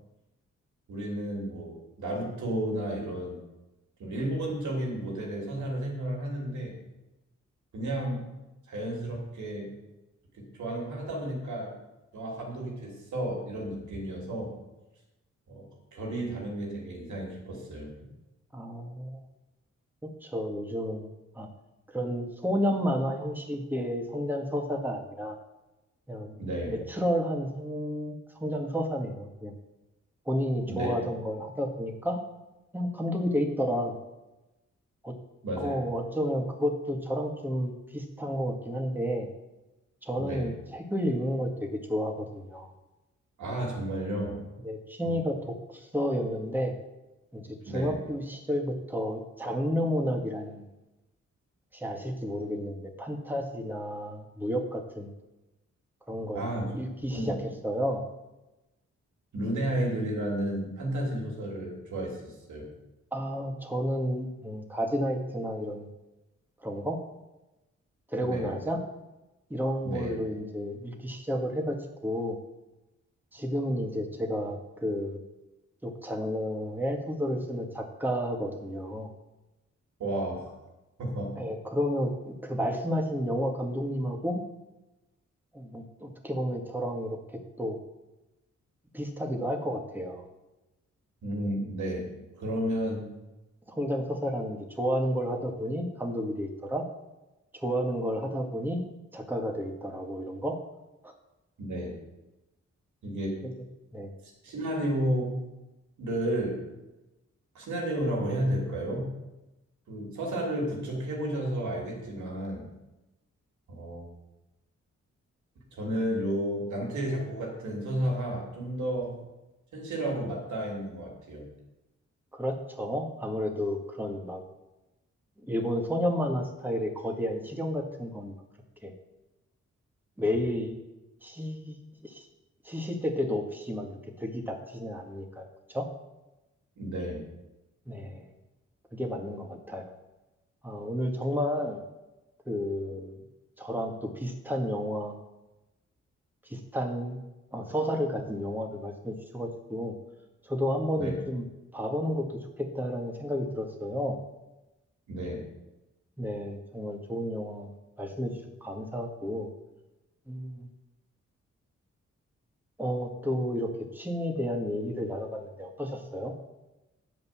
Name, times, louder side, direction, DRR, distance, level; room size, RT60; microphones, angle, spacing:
voice 1, 0.9-3.4 4.0-6.7 7.7-8.2 8.7-9.7 10.3-11.7 12.1-14.5 15.5-17.9 26.4-26.7 30.7-30.9 35.4-35.8 40.2-40.5 43.4-44.4 45.0-45.2 47.6-48.0 56.3-56.7 57.1-57.4 59.3-62.7 68.2-68.5 69.8-70.1 80.0-80.4 81.0-81.3 91.2-92.1 92.4-93.0 101.6-101.9 103.0-103.4 104.4-105.4 106.0-106.6 107.5-109.1 109.9-112.7 113.7-114.1 115.7-119.1 119.7-121.5 136.8-137.3 151.0-151.2 155.1-155.4, right 1 dB, 85° right, -1 dB, 3.1 m, -32 dB
voice 2, 18.5-19.2 20.0-21.1 21.4-21.5 21.9-25.4 26.1-26.3 26.7-28.2 28.4-29.5 30.3-32.2 32.7-34.0 35.0-35.1 35.6-39.3 40.0-42.7 44.6-46.7 47.3-50.6 51.7-55.1 56.1-58.0 63.1-65.9 66.6-67.0 68.1-68.8 69.5-72.4 73.3-75.2 75.8-79.1 81.4-84.4 85.5-87.2 87.6-87.8 88.9-90.3 93.7-96.9 97.5-98.8 99.1-100.6 101.0-101.1 103.4-103.5 103.9-104.1 122.3-124.4 125.4-128.3 128.8-128.9 130.2-130.8 131.2-131.8 132.0-132.3 132.6-133.9 134.2-135.9 137.9-138.2 138.9-139.9 140.6-141.8 142.5-143.2 143.6-145.2 146.5-147.2 147.5-149.9 150.4-151.4 151.7-154.2 156.2-157.7 158.0-159.5 160.3-160.7 162.8-166.3, equal, 5° right, 2 dB, 2.0 m, -31 dB
9.3 x 5.4 x 7.5 m, 1.0 s
cardioid pair, 60°, 29 cm